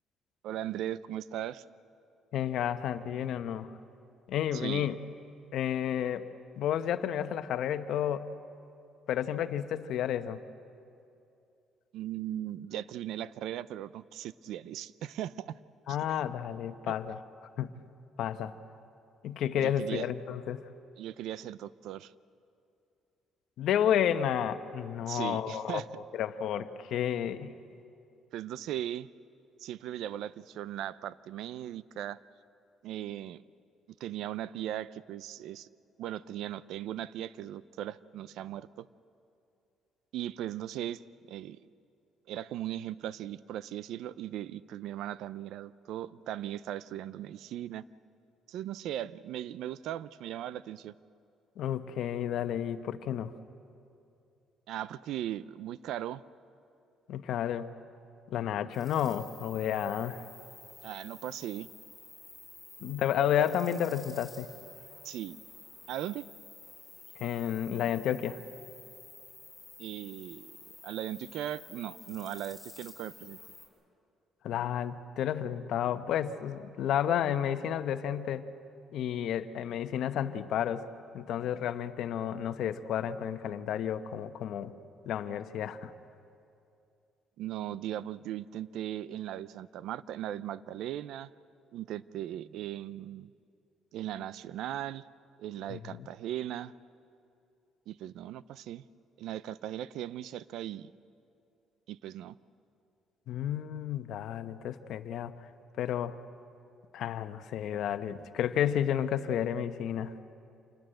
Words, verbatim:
Hola Andrés, ¿cómo estás? Eh, bastante bien o no. Hey, Sí, vení, eh, vos ya terminaste la carrera y todo, pero siempre quisiste estudiar eso. mm, ya terminé la carrera, pero no quise estudiar eso. Ah, dale, pasa, pasa. ¿Y qué Yo querías estudiar quería, entonces? yo quería ser doctor. De buena. Sí, No, pero ¿por qué? pues no sé, siempre me llamó la atención la parte médica. eh, tenía una tía que pues es, bueno, tenía, no, tengo una tía que es doctora, no se ha muerto. Y pues no sé, eh, era como un ejemplo a seguir, por así decirlo. Y, de, y pues mi hermana también era doctor, también estaba estudiando medicina. Entonces, no sé, me, me gustaba mucho, me llamaba la atención. Ok, dale, ¿y por qué no? Ah, porque muy caro. Claro, la Nacho, no, O D A. Ah, no pasé. Te- A O D A también te presentaste Sí. ¿A dónde? en la de Antioquia. Eh, a la de Antioquia, no, no, a la de Antioquia nunca me presenté. La, te hubieras presentado, pues, la verdad, en medicina es decente y eh, en medicina es antiparos, entonces realmente no, no se descuadran con el calendario como, como la universidad. No, digamos, yo intenté en la de Santa Marta, en la de Magdalena, intenté en, en la Nacional, en la de Ujú. Cartagena, y pues no, no pasé. En la de Cartagena quedé muy cerca y, y pues no. Mm, dale, entonces peleado, pero, ah, no sé, dale, yo creo que sí, yo nunca estudiaré medicina.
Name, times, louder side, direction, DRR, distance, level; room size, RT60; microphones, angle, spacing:
voice 1, 0.4-1.6 4.5-4.9 11.9-15.6 16.9-17.0 19.6-20.1 21.0-22.1 25.0-25.9 28.3-29.1 29.6-32.2 32.8-33.4 34.0-35.7 36.0-38.9 40.1-41.0 41.3-41.6 42.3-47.8 48.5-50.9 54.7-56.2 60.8-61.7 65.0-65.4 65.9-66.3 69.8-73.4 87.4-91.3 91.7-93.3 93.9-95.0 95.4-96.7 97.9-98.8 99.2-100.9 101.9-102.3, right 12 dB, 75° right, 17 dB, 0.6 m, -38 dB
voice 2, 2.3-3.7 4.3-5.0 5.5-6.3 6.6-8.2 9.1-10.4 15.9-17.2 17.6-17.7 18.2-18.5 19.2-20.6 23.6-25.8 26.1-27.5 51.6-53.3 57.1-57.7 58.3-60.2 62.8-64.5 67.2-68.4 74.4-78.5 78.9-80.9 81.1-84.7 85.1-85.9 95.7-96.1 103.3-105.3 105.8-106.2 106.9-110.1, left 10 dB, 70° left, 10 dB, 1.0 m, -31 dB
sound 1, 58.7-73.7, left 3 dB, 10° left, 5.7 m, -51 dB
27.0 x 20.0 x 7.9 m, 2.6 s
cardioid pair, 130°, 0 cm